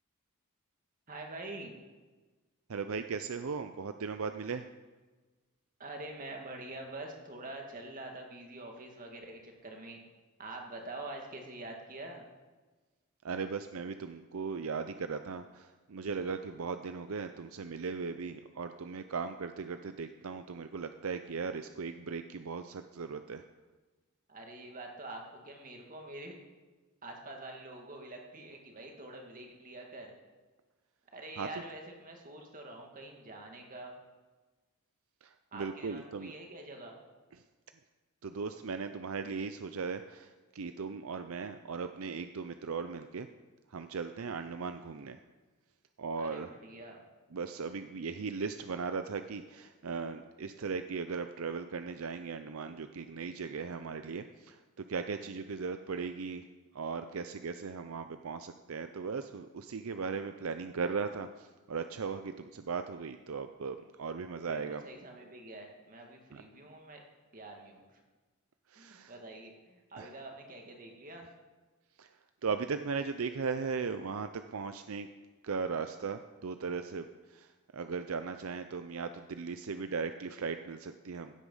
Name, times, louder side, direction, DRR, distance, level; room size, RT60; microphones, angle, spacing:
voice 1, 1.1-1.7 5.8-10.0 10.4-12.3 24.3-26.4 27.0-30.1 31.1-34.0 35.5-37.0 46.2-47.0 64.5-67.0 67.3-68.0 68.8-71.3, right 2 dB, 40° right, 1 dB, 2.1 m, -46 dB
voice 2, 2.7-4.7 13.2-23.4 31.4-31.5 35.2-36.3 38.2-43.3 43.7-45.2 46.0-46.5 47.3-56.4 56.7-64.8 66.3-66.4 68.7-69.1 70.0-70.1 72.0-72.1 72.4-75.1 75.4-81.4, right 5 dB, 70° right, 9 dB, 0.6 m, -38 dB
16.0 x 8.3 x 5.6 m, 1.3 s
head